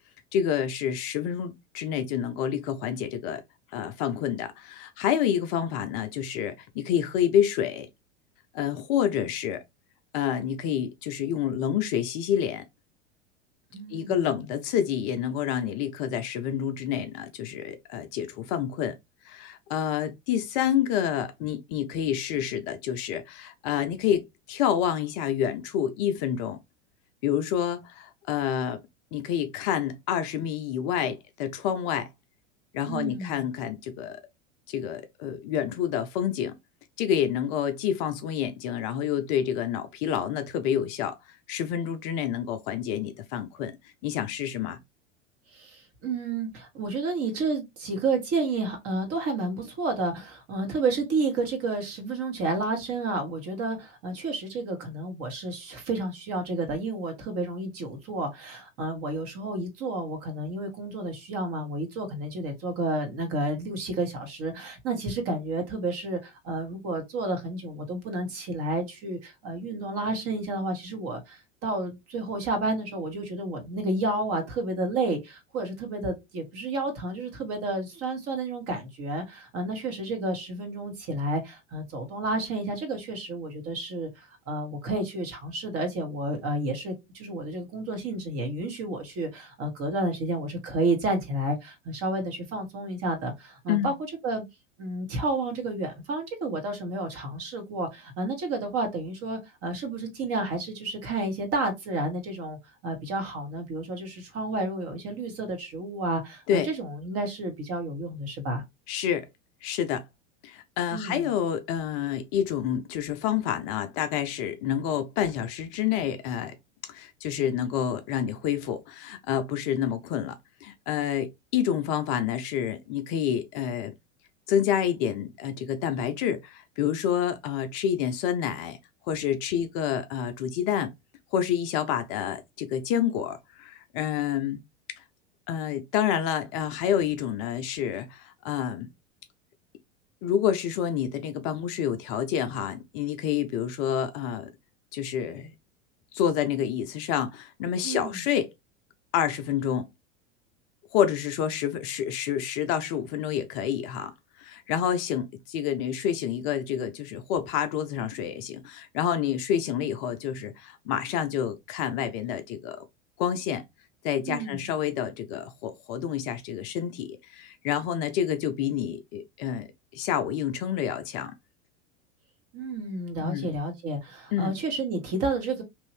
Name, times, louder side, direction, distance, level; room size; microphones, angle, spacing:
voice 1, 0.3-3.4 3.7-7.9 8.5-9.6 10.1-12.6 13.9-19.0 19.2-26.6 27.2-28.8 29.1-32.1 32.7-34.2 34.7-36.6 37.0-43.7 44.0-44.8 93.7-93.9 106.5-106.7 108.9-109.3 109.6-110.0 110.4-116.5 116.9-123.9 124.5-128.8 129.0-130.9 131.3-134.6 135.0-135.1 135.5-138.9 140.2-144.5 144.9-145.5 146.1-148.5 149.1-149.9 150.9-154.1 154.4-162.8 163.2-163.6 164.0-171.3 173.2-173.5 174.3-174.5, left 9 dB, 45° left, 0.5 m, -28 dB
voice 2, 13.7-14.4 32.8-33.5 45.5-93.9 94.2-94.4 94.8-102.6 102.8-108.6 110.9-111.3 147.8-148.2 164.2-164.6 172.5-175.6, right 2 dB, 40° right, 1.3 m, -31 dB
3.0 x 2.6 x 3.1 m
figure-of-eight pair, 85°, 37 cm